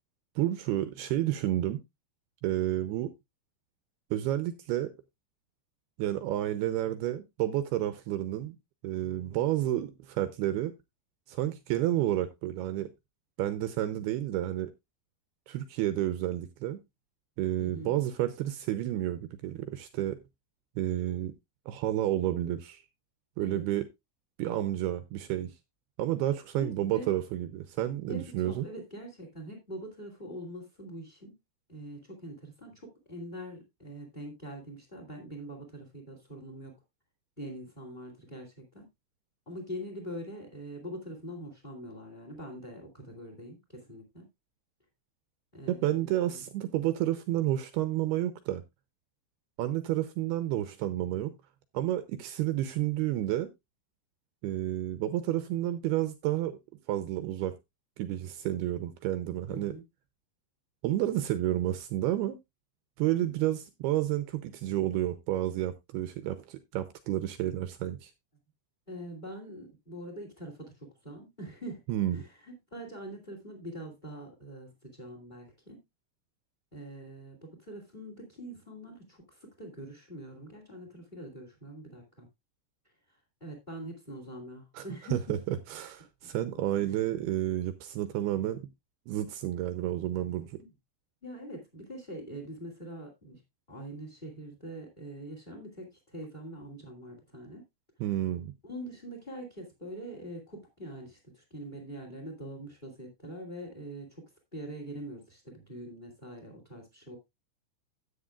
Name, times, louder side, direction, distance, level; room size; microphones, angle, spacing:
voice 1, 0.4-1.8 2.4-3.1 4.1-4.9 6.0-8.6 8.8-10.7 11.3-12.9 13.4-14.7 15.5-16.8 17.4-20.2 20.8-21.3 21.7-22.8 23.4-23.9 24.4-25.5 26.0-28.7 45.7-48.6 49.6-51.3 51.7-53.5 54.4-56.6 56.9-57.6 58.0-59.8 60.8-62.4 63.0-68.1 71.9-72.2 84.7-88.7 89.1-90.6 98.0-98.5, right 13 dB, 80° right, 2.3 m, -30 dB
voice 2, 17.6-18.0 23.4-23.6 26.5-27.1 28.1-31.3 31.7-36.7 37.4-38.9 39.5-44.2 45.5-46.4 59.5-59.8 63.1-63.3 68.9-71.8 72.1-75.8 76.7-82.3 83.4-85.2 86.5-86.9 91.2-93.4 93.7-97.6 98.6-104.2 104.5-107.2, right 1 dB, 15° left, 1.8 m, -43 dB
13.5 x 8.7 x 2.4 m
omnidirectional pair, 5.3 m